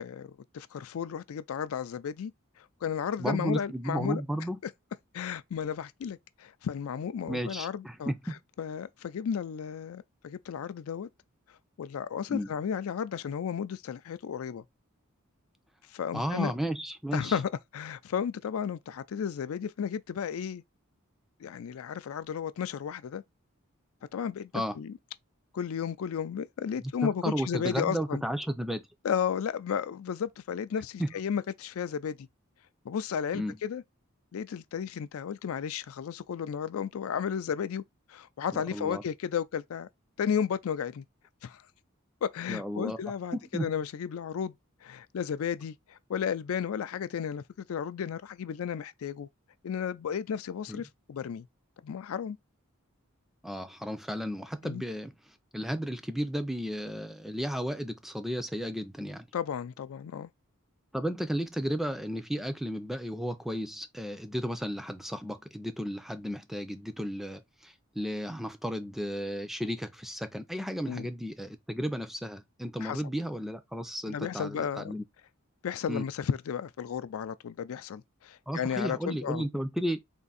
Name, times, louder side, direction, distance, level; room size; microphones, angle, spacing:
voice 1, 0.0-2.3 2.6-4.2 5.1-8.1 8.6-11.1 11.8-14.6 15.9-16.5 17.1-20.6 21.4-23.2 24.1-25.0 25.5-28.2 29.0-32.3 32.9-33.8 34.3-37.8 38.1-39.9 40.2-41.0 41.4-41.6 42.2-44.5 44.8-49.3 49.6-51.5 51.8-52.4 54.6-54.8 59.3-60.3 70.9-71.1 72.8-73.0 74.1-74.9 75.6-79.5, left 7 dB, 75° left, 0.4 m, -33 dB
voice 2, 3.2-4.6 7.3-8.4 12.3-12.5 16.1-17.4 24.5-24.8 26.8-28.8 31.0-31.1 33.3-33.6 38.5-39.0 42.5-43.0 43.3-43.7 50.7-50.8 53.4-55.1 55.5-59.3 60.9-75.0 75.9-76.0 78.5-80.0, equal, ahead, 0.4 m, -33 dB
3.6 x 2.5 x 4.0 m
head